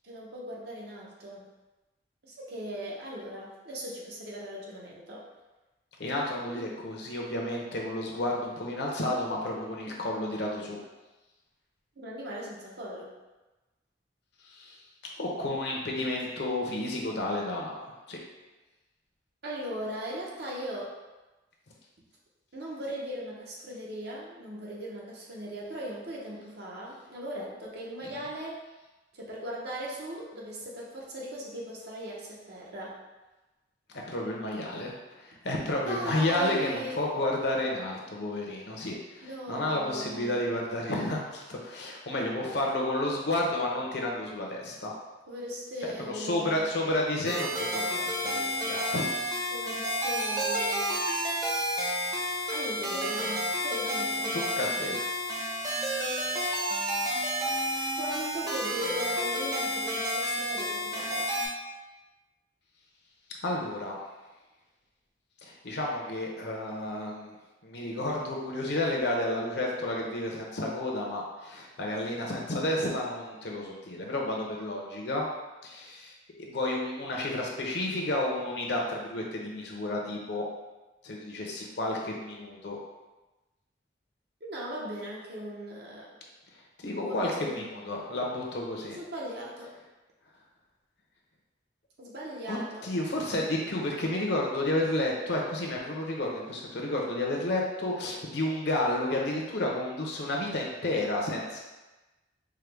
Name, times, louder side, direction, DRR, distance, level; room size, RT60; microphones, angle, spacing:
voice 1, 0.0-1.4 2.2-5.2 12.0-13.1 19.4-20.9 22.5-28.6 29.1-33.0 35.9-37.1 39.2-40.6 45.3-46.6 49.5-51.0 52.5-54.9 58.0-61.3 84.4-86.1 87.0-87.7 88.9-89.7 92.0-92.8, equal, 60° right, -4 dB, 0.9 m, -39 dB
voice 2, 6.0-10.8 14.5-14.8 15.2-18.2 28.0-28.1 34.1-45.0 45.8-49.0 54.3-55.0 63.4-64.0 65.4-67.3 67.6-75.3 75.6-80.4 81.0-82.8 86.8-89.0 92.4-101.6, left 1 dB, 65° left, -1 dB, 0.7 m, -31 dB
sound 1, 47.2-61.5, equal, 20° right, 0.7 m, -30 dB
4.7 x 2.2 x 3.4 m, 1.1 s
head